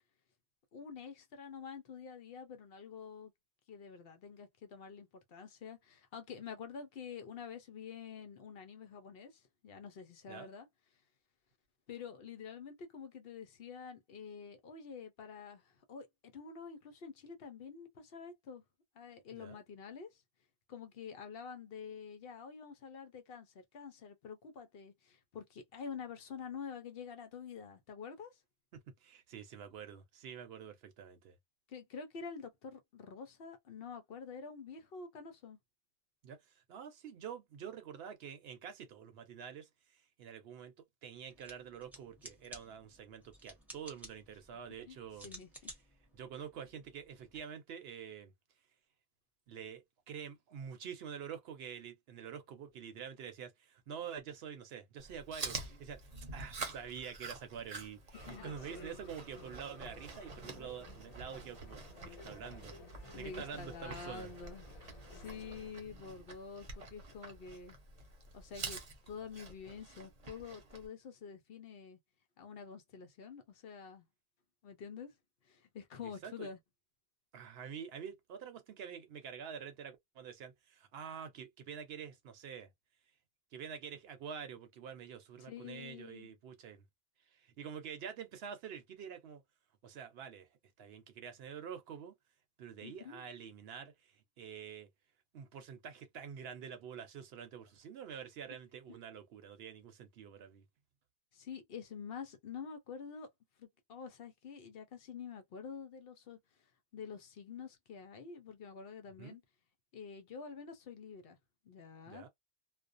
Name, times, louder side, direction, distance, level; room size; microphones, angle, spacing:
voice 1, 0.7-3.3 3.7-10.7 11.9-18.6 18.9-20.2 20.7-28.3 31.7-35.6 44.9-45.0 45.2-45.7 58.2-59.0 63.1-67.8 68.3-72.0 72.4-74.1 74.6-75.1 75.4-76.6 85.4-86.3 92.8-93.3 101.3-103.3 103.6-106.4 106.9-109.4 109.9-111.4 111.6-112.3, left 6 dB, 70° left, 0.8 m, -48 dB
voice 2, 28.7-31.4 36.2-45.3 46.1-48.3 49.5-62.7 63.1-64.3 76.2-76.5 77.3-82.7 83.5-86.8 87.3-89.4 89.8-90.5 90.8-92.1 92.6-94.9 95.3-100.6 109.2-109.4 112.1-112.3, right 7 dB, 75° right, 0.8 m, -47 dB
sound 1, 41.3-47.4, equal, ahead, 0.7 m, -55 dB
Chewing mastication, 55.0-70.9, right 3 dB, 45° right, 0.7 m, -48 dB
sound 2, 58.1-65.7, left 1 dB, 40° left, 1.0 m, -53 dB
2.5 x 2.0 x 2.4 m
omnidirectional pair, 1.1 m